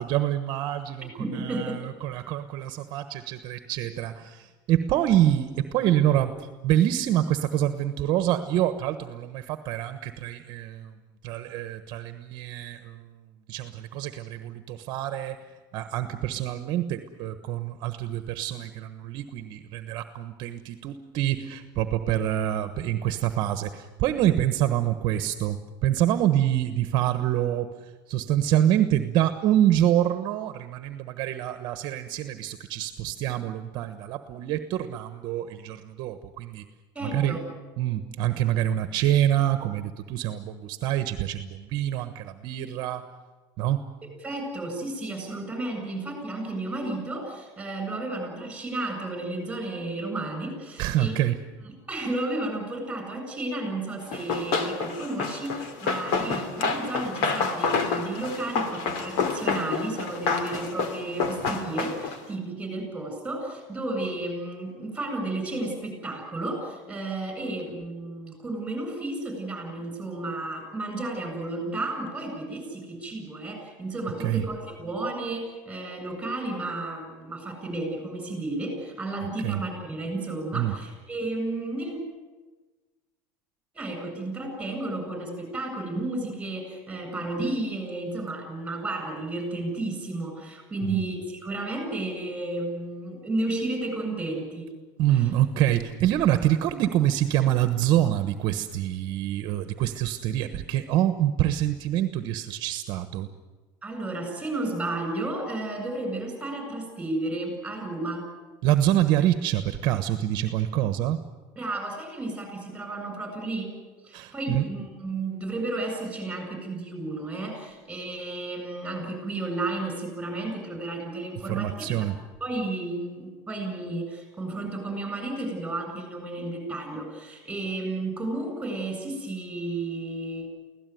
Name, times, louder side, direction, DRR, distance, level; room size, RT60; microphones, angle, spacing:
voice 1, 0.0-10.9 11.2-13.1 13.5-15.4 15.7-25.6 25.8-27.7 28.1-36.6 37.0-37.4 37.8-43.0 43.6-43.8 50.8-51.4 74.2-74.4 79.4-79.6 80.5-80.7 90.9-91.0 95.0-103.3 108.6-111.2 114.1-114.7 121.5-122.1, right 12 dB, 50° right, 10 dB, 1.2 m, -26 dB
voice 2, 1.2-1.8 36.9-37.4 44.2-51.2 51.9-82.0 83.7-94.7 95.1-95.3 103.8-108.3 111.6-113.7 114.0-122.0 122.4-130.5, right 2 dB, 10° right, 4 dB, 7.7 m, -32 dB
Run, 54.1-62.3, left 5 dB, 65° left, 2.9 m, -28 dB
24.5 x 17.0 x 9.4 m, 1.3 s
cardioid pair, 145°, 10 cm